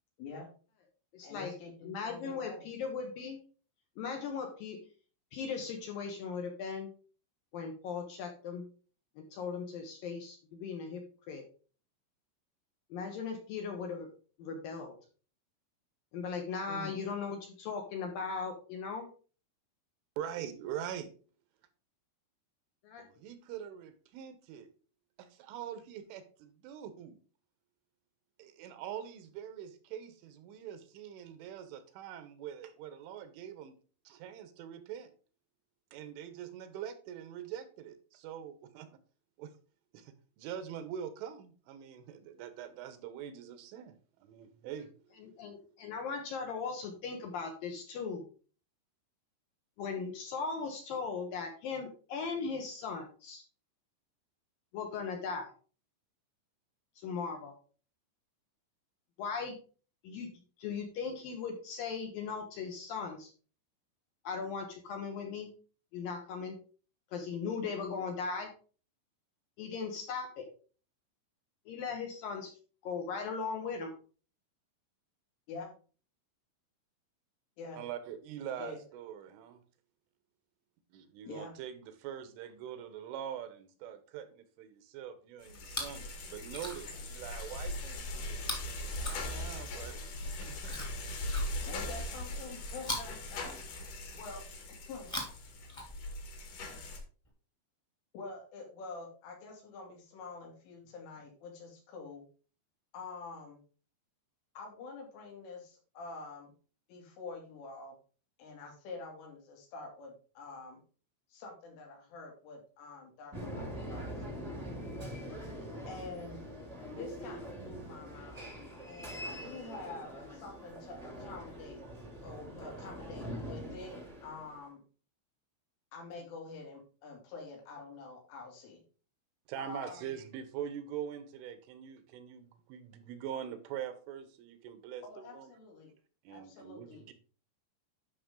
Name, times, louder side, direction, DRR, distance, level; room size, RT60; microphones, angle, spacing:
voice 1, 0.2-0.5 1.2-2.7 16.7-17.0 75.5-75.8 77.6-77.8 78.5-78.8 81.2-81.5 91.6-93.5 94.2-94.4 94.9-95.2 98.1-102.3 102.9-103.6 104.6-106.5 106.9-108.0 108.4-110.8 111.3-114.4 115.9-116.4 116.9-118.5 118.9-121.8 122.2-124.8 125.9-128.8 129.6-130.0 135.0-135.9 136.3-137.1, left 3 dB, 85° left, 0 dB, 5.2 m, -46 dB
voice 2, 1.1-1.5 1.8-3.4 4.0-4.8 5.3-6.9 7.5-8.6 9.3-11.0 11.3-11.4 12.9-14.1 14.4-14.9 16.1-19.1 22.8-23.0 45.2-48.2 49.8-53.4 54.7-55.5 57.0-57.5 59.2-59.5 60.0-60.3 60.6-63.3 64.2-65.5 65.9-66.6 67.1-68.5 69.6-70.5 71.7-72.5 72.8-73.9, left 5 dB, 70° left, 3 dB, 2.3 m, -38 dB
voice 3, 20.2-21.1 23.0-24.7 25.2-27.2 28.4-33.8 34.1-35.1 35.9-38.9 39.4-39.5 39.9-44.9 45.6-45.7 77.8-79.6 80.9-88.5 88.8-90.8 129.5-135.5 136.3-137.1, right 9 dB, 80° right, 10 dB, 3.5 m, -44 dB
sound 1, 85.4-97.0, left 1 dB, 55° left, 2.8 m, -40 dB
Chewing mastication, 85.5-86.0 86.4-87.0 88.4-89.8 90.6-91.9 92.8-94.0 94.9-96.3 97.2-97.3, left 1 dB, 15° left, 1.4 m, -42 dB
sound 2, 113.3-124.6, equal, 25° right, 0.7 m, -43 dB
11.5 x 5.9 x 3.8 m, 0.39 s
omnidirectional pair, 5.5 m